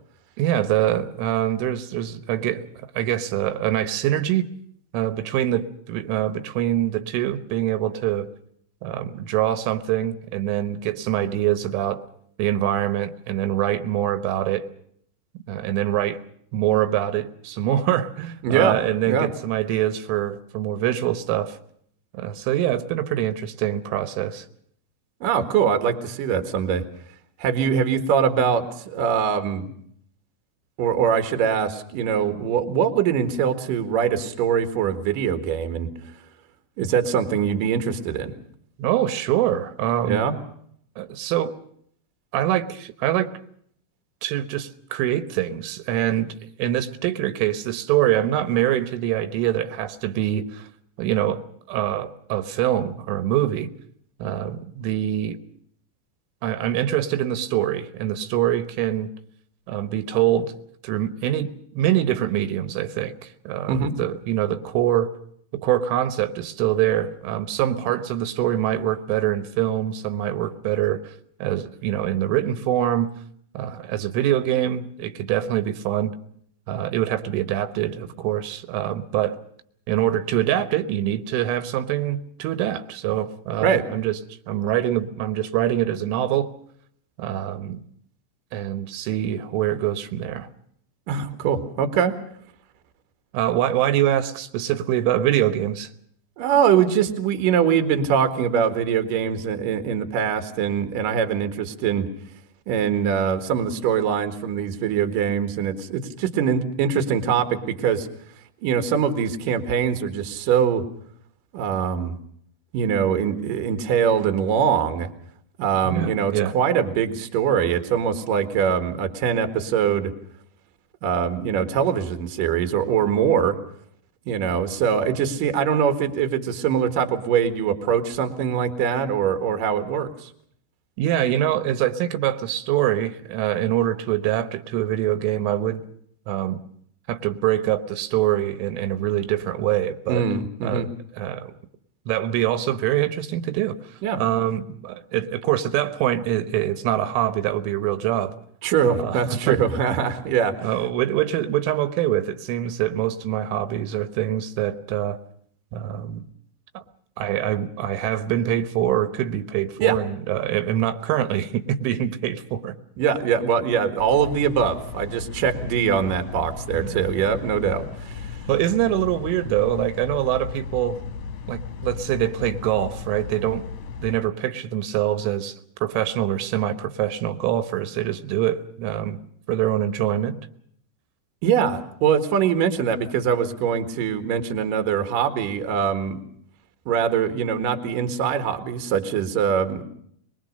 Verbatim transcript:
Yeah, the um, there's there's I get I guess a, a nice synergy uh, between the uh, between the two, being able to um, draw something and then get some ideas about the environment and then write more about it uh, and then write more about it some more uh, Yeah, and then get yeah. some ideas for for more visual stuff. Uh, so yeah, it's been a pretty interesting process. Oh, cool. I'd like to see that someday. Have you have you thought about, um, or or I should ask, you know, what what would it entail to write a story for a video game, and is that something you'd be interested in? Oh, sure. Um, Yeah. uh, so I like I like to just create things. And in this particular case, this story, I'm not married to the idea that it has to be, you know, a, a film or a movie. Uh, the I, I'm interested in the story, and the story can um, be told through any many different mediums, I think. Um, hmm the you know the core the core concept is still there. Um, some parts of the story might work better in film, some might work better as you know in the written form. Uh, as a video game, it could definitely be fun. Uh, it would have to be adapted, of course, um, but in order to adapt it, you need to have something to adapt. So uh, Right. I'm just I'm writing the I'm just writing it as a novel, um, and see where it goes from there. Oh, cool. Okay. Uh, why why do you ask specifically about video games? Oh, it was just we, you know, we had been talking about video games in, in, in the past, and and I have an interest in in uh, some of the storylines from these video games, and it's it's just an in, interesting topic because you know some of these campaigns are just so um, you know in, entailed and long. Um, Yeah, you know, it's yeah, quite a big story. It's almost like um, a ten episode um, you know, television series or, or more, you know. So it just see, I don't know if it if it's a similar type of way you approach something like that or or how it works. yeah. You know, as I think about the story, uh, in order to adapt it to a video game, I would um, have to break up the story in, in a really different way. But Mm, uh, hmm uh, that would be also very interesting to do. Yeah, Um, it, of course, at that point, it, it's not a hobby. That would be a real job. true. That's Uh, true. Yeah. uh, which which is- which I'm okay with. It seems that most of my hobbies are things that uh, um, I, I I have been paid for or could be paid for, Yeah. and uh, am not currently being paid for. Yeah, yeah. Well, yeah, all of the above. I just checked D on that box there too. Yeah, no doubt. Well, isn't that a little weird though? Like I know a lot of people, like let's say they play golf, right? They don't, they never picture themselves as professional or semi-professional golfers. They just do it um, for their own enjoyment. Yeah, well, it's funny you mentioned that because I was going to mention another hobby, um, rather, you know, not the inside hobbies such as um,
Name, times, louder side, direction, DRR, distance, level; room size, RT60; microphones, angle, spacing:
voice 1, 0.4-2.7 3.0-4.5 4.9-8.3 8.8-12.0 12.4-14.7 15.5-16.2 16.5-21.6 22.1-24.5 38.8-40.2 41.0-41.6 42.3-43.3 44.2-46.3 46.6-50.7 51.0-51.4 51.7-53.7 54.2-55.4 56.4-59.1 59.7-60.5 60.8-65.1 65.5-71.1 71.4-73.1 73.6-76.2 76.7-79.4 79.9-84.2 84.5-86.5 87.2-87.8 88.5-90.5 93.3-95.9 115.9-116.5 131.0-135.8 136.3-136.6 137.1-140.3 140.6-140.9 141.2-141.5 142.1-148.3 148.9-149.6 150.6-155.2 155.7-156.3 156.8-156.9 157.2-162.8 166.7-167.1 168.5-171.0 171.5-173.6 174.0-179.2 179.5-180.4, right 12 dB, 85° right, 11 dB, 3.6 m, -24 dB
voice 2, 18.4-18.8 19.1-19.3 25.2-26.9 27.4-29.7 30.8-35.9 36.8-38.3 40.1-40.4 63.7-63.9 83.6-83.8 91.1-92.2 96.4-102.1 102.7-108.1 108.6-110.9 111.5-112.2 112.7-115.1 115.6-120.1 121.0-123.6 124.3-130.3 140.1-140.9 144.0-144.2 148.6-150.7 159.8-160.0 163.0-168.3 181.4-186.2 186.9-189.8, right 7 dB, 55° right, 8 dB, 2.7 m, -22 dB
sound 1, 164.0-174.2, left 5 dB, 60° left, 2.1 m, -35 dB
22.5 x 22.0 x 6.5 m, 0.65 s
omnidirectional pair, 5.5 m